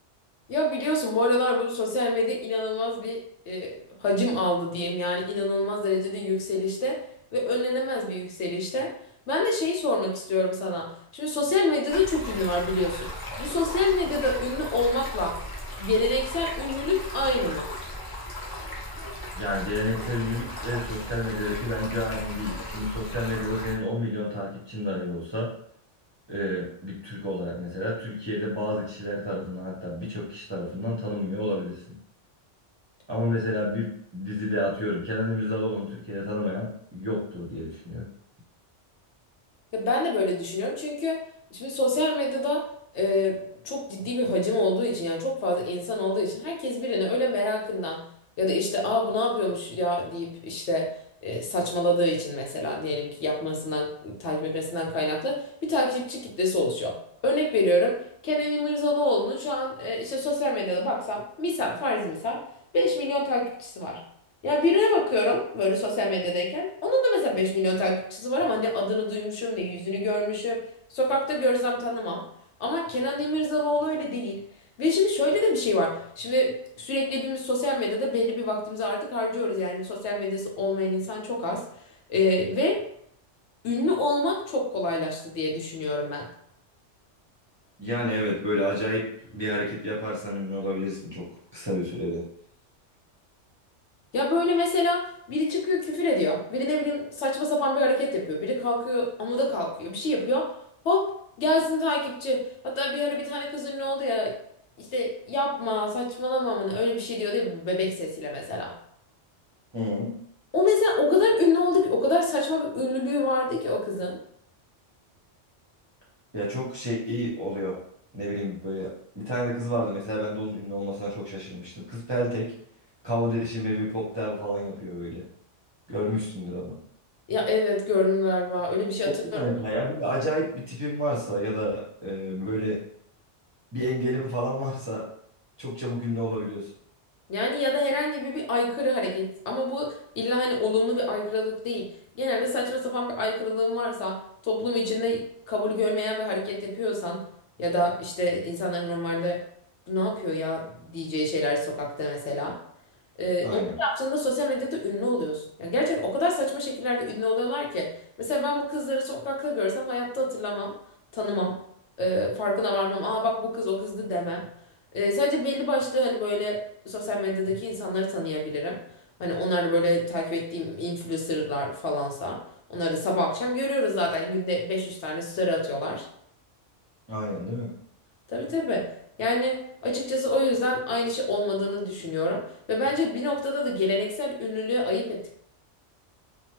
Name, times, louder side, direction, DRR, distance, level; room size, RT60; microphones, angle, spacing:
voice 1, 0.5-7.0 7.3-8.9 9.3-13.1 13.4-15.4 15.8-17.7 39.7-41.2 41.5-42.6 42.9-48.1 48.4-50.9 51.2-57.0 57.2-58.0 58.2-62.4 62.7-64.0 64.4-70.6 70.9-72.2 72.6-74.4 74.8-81.6 82.1-82.9 83.6-86.3 94.1-100.5 100.8-104.3 104.8-108.7 110.5-114.2 127.3-129.4 137.3-147.2 147.6-149.5 149.9-152.6 153.2-157.9 158.2-160.7 161.1-161.6 162.0-164.5 164.9-168.8 169.2-172.4 172.7-176.0 178.3-178.9 179.2-185.3, left 2 dB, 70° left, 0 dB, 1.0 m, -26 dB
Stream, 11.9-23.8, left 1 dB, 40° left, 0.3 m, -37 dB
voice 2, 19.3-25.5 26.3-32.0 33.1-38.1 87.8-91.3 91.5-92.2 109.7-110.2 116.3-117.8 118.1-122.5 123.0-125.2 125.9-126.8 129.3-132.8 133.7-135.1 135.6-136.7 153.4-153.7 177.1-177.7, left 1 dB, 30° right, -7 dB, 0.6 m, -30 dB
2.7 x 2.2 x 3.0 m, 0.67 s
omnidirectional pair, 1.2 m